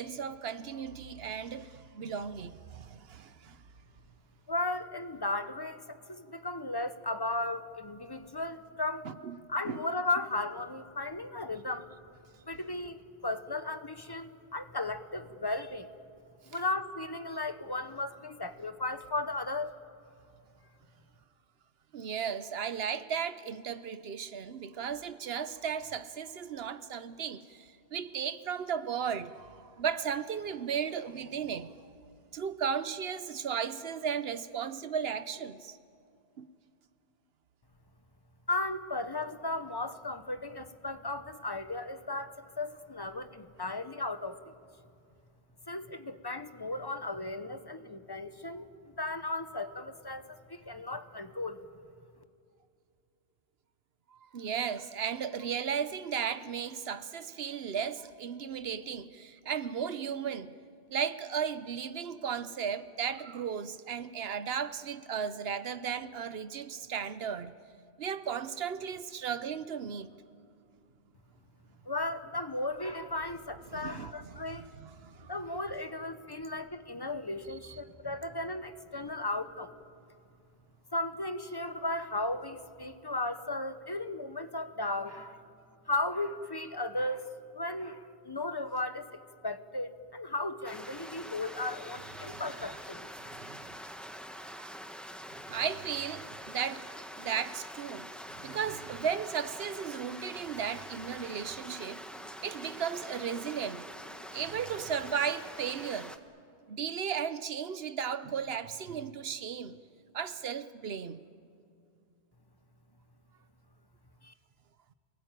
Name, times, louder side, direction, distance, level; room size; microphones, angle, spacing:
voice 1, 0.0-3.6 9.0-9.4 9.6-9.8 21.9-31.8 32.3-35.8 36.4-36.5 54.2-60.5 60.9-67.5 68.0-70.1 73.7-75.3 77.6-77.8 92.2-92.7 93.2-93.7 94.4-94.7 95.5-98.1 98.4-102.0 102.4-103.9 104.3-106.1 106.7-109.8 110.1-111.2, right 7 dB, 60° right, 1.1 m, -35 dB
voice 2, 4.5-9.1 9.5-11.9 12.5-15.9 16.5-19.7 38.5-44.5 45.7-51.6 71.8-74.7 75.3-79.7 80.9-85.4 85.9-89.1 89.4-93.1 114.2-114.3, left 2 dB, 20° left, 1.0 m, -35 dB
sound 1, 90.7-106.2, equal, ahead, 1.0 m, -45 dB
28.0 x 18.5 x 9.0 m
omnidirectional pair, 1.2 m